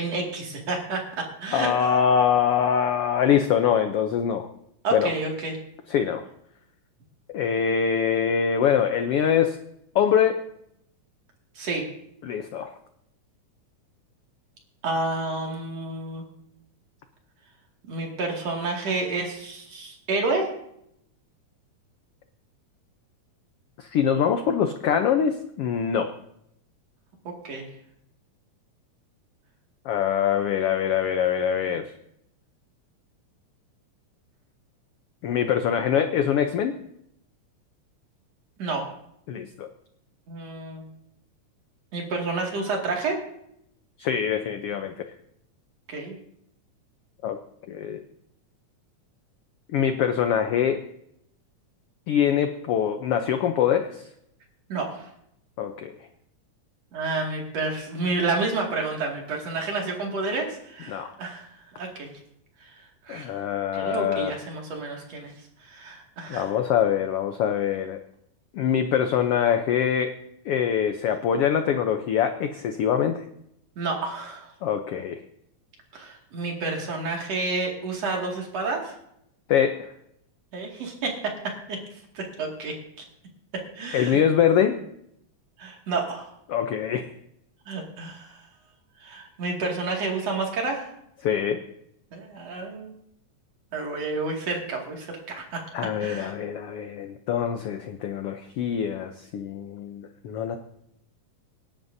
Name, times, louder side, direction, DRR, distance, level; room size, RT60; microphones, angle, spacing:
voice 1, 0.0-1.7 4.8-5.6 11.5-11.9 14.8-16.2 17.9-20.5 27.2-27.7 38.6-38.9 40.3-40.8 41.9-43.2 45.9-46.2 54.7-55.1 56.9-61.5 61.7-62.1 62.6-62.8 63.0-63.3 63.7-65.3 65.6-66.5 73.8-74.5 75.9-78.9 80.5-81.8 82.1-82.7 83.5-84.2 85.6-86.3 87.7-88.4 89.0-90.9 92.1-92.9 93.7-95.6 96.0-96.3, right 3 dB, 55° right, 0 dB, 3.3 m, -30 dB
voice 2, 1.5-4.5 4.9-5.1 5.9-6.2 7.3-9.6 9.9-10.4 12.2-12.7 23.8-26.1 29.8-31.9 35.2-36.7 39.3-39.7 44.0-44.9 47.2-47.4 47.7-48.0 49.7-50.8 52.1-54.0 55.6-55.9 60.9-61.1 63.1-64.3 66.3-68.0 68.5-70.1 70.4-73.2 74.6-75.2 79.5-79.9 83.9-84.8 86.5-87.1 91.2-91.6 95.7-100.6, left 8 dB, 75° left, 7 dB, 1.3 m, -24 dB
26.0 x 11.0 x 2.7 m, 0.75 s
omnidirectional pair, 3.6 m